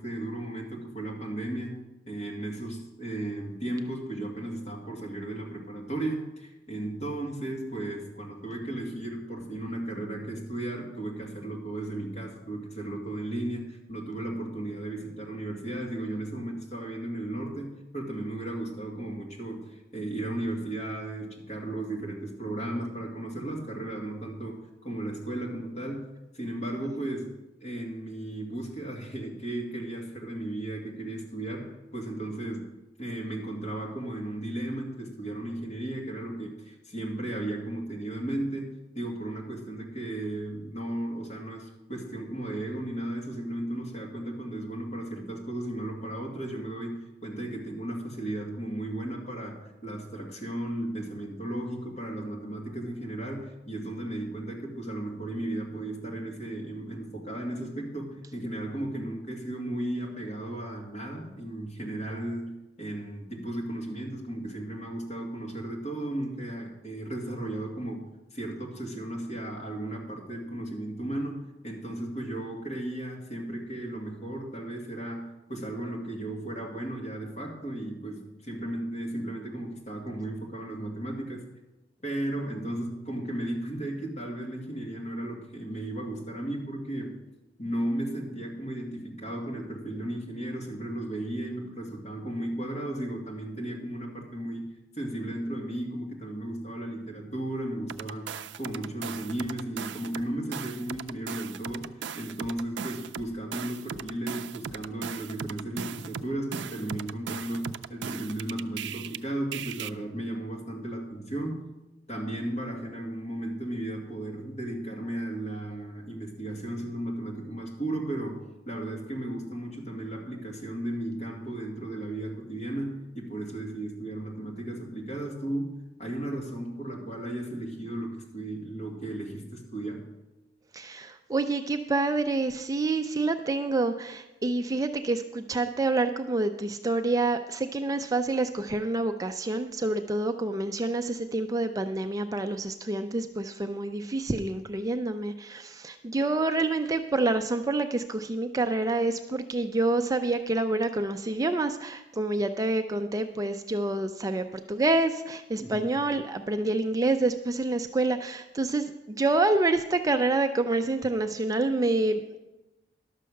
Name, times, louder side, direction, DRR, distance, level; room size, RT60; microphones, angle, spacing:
voice 1, 0.0-27.3 27.6-32.7 33.0-68.0 68.3-81.5 82.0-87.2 87.6-94.7 95.0-111.7 112.1-130.1 155.6-155.9, right 1 dB, 40° left, -1 dB, 2.3 m, -35 dB
sound 1, 97.9-100.2 100.5-109.2 109.5-109.9, right 7 dB, 80° right, 0.4 m, -38 dB
voice 2, 130.7-162.4, right 2 dB, 20° right, 7 dB, 0.4 m, -27 dB
12.0 x 6.6 x 6.4 m, 1.0 s
head